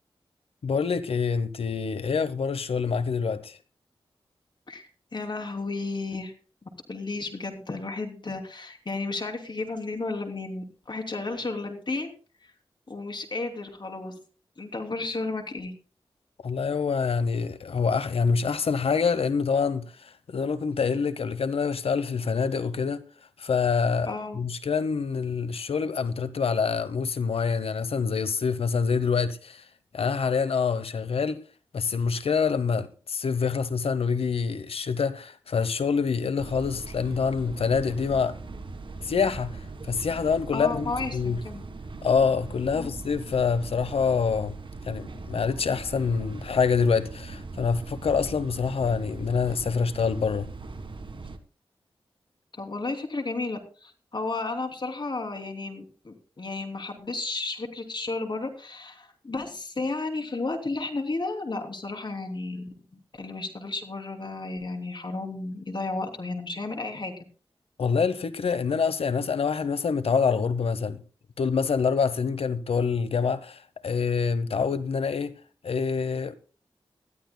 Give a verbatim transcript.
بقول لك ايه انت، ايه اخبار الشغل معاكي دلوقتي؟ يا لهوي، ما تقوليش بجد. الواحد يعني مش عارف يجيبها منين ولا منين. واحد شغال شغلانتين ومش قادر خلاص. انت اخبار الشغل معاك ايه؟ والله هو يعني هو أح يعني مش احسن حاجه، لان طبعا زي ما أنا كنت قايل لك قبل كده ان انا بشتغل في الفنادق وكده. اه. فالمشكله ان الشغل بقى مترتب على موسم معين، يعني مثلا زي الصيف، مثلا زي دلوقتي. يعني انا حاليا اه شغال. بس المشكله لما الصيف بيخلص مثلا ويجي الشتاء، فالشغل بيقل خالص، لان طبعا الفنادق دي مع سياحه. فالسياحه طبعا كلها اه، بتيجي في مواسم الصيف. كده. اه كلها في مم. الصيف، فبصراحة يعني ما عادتش احسن حاجة دلوقتي. فانا بفكر اصلا بصراحة يعني ان انا اسافر اشتغل بره. طب والله فكرة جميلة. هو انا بصراحة يعني يعني ما حبسش فكرة الشغل بره. بس يعني في الوقت اللي احنا فيه ده لا بصراحة يعني اللي ما يشتغلش بره ده يعني حرام يضيع وقته هنا، مش هيعمل اي حاجة. والله الفكرة ان انا اصلا يعني مثلا انا واحد مثلا متعود على الغربة مثلا. طول مثلا الاربع سنين كانوا بتوع الجامعة. آه، متعود ان انا ايه, إيه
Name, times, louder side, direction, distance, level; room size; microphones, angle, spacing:
voice 1, 0.6-3.6 16.4-23.0 23.4-29.6 29.9-31.4 31.7-38.4 39.0-41.4 42.0-44.5 44.8-50.5 67.8-71.0 71.4-75.3 75.6-76.4, left 5 dB, 80° left, 1.0 m, -26 dB
voice 2, 4.7-6.3 6.9-12.1 12.4-12.5 12.9-14.1 14.6-15.7 24.0-24.4 40.5-41.6 42.7-42.9 52.6-67.2, left 3 dB, 50° left, 3.1 m, -33 dB
sound 1, 36.4-51.4, right 3 dB, 60° right, 1.8 m, -40 dB
20.0 x 13.5 x 2.3 m
cardioid pair, 50°, 10 cm